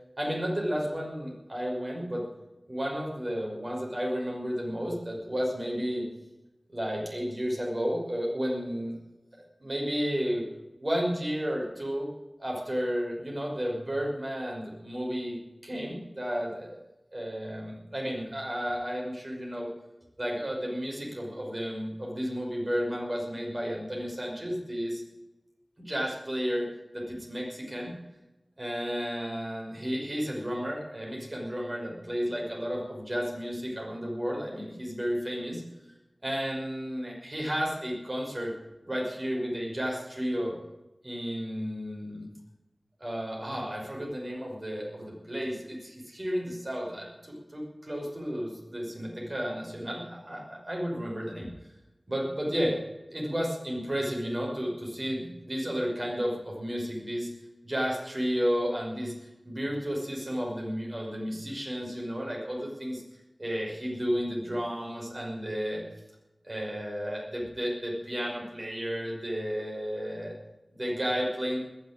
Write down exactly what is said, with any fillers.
I mean, not the last one I went, but one of the ones that I remember the most, that was maybe like eight years ago, uh, when maybe one year or two after, you know, the Birdman movie came, that um, I mean, I, I'm sure you know, like uh, the music of, of the of this movie Birdman was made by Antonio Sanchez, this jazz player that is Mexican, and he, he's a drummer, a Mexican drummer that plays like a lot of, of jazz music around the world. I mean, he's very famous, and he has a concert right here with a jazz trio in uh, ah I forgot the name of the of the place. It's, it's here in the south, uh, too too close to the Cineteca Nacional. I, I, I will remember the name, but but yeah, it was impressive, you know, to, to see this other kind of, of music, this jazz trio and this virtuosism of the mu- of the musicians, you know, like all the things uh, he do in the drums and the uh, the, the the piano player, the the guy playing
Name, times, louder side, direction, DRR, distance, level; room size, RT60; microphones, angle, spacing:
voice 1, 0.2-2.2 2.7-6.0 6.7-9.0 9.6-10.4 10.8-12.1 12.4-15.4 15.6-16.8 17.1-19.7 20.2-25.0 25.8-26.7 26.9-28.0 28.6-35.6 36.2-38.5 38.9-40.6 41.0-42.3 43.0-51.5 52.1-52.8 53.1-57.3 57.6-63.0 63.4-65.8 66.4-70.3 70.7-71.6, equal, 40° right, -2 dB, 5.9 m, -32 dB
20.5 x 6.9 x 9.2 m, 0.98 s
wide cardioid pair, 50°, 0 cm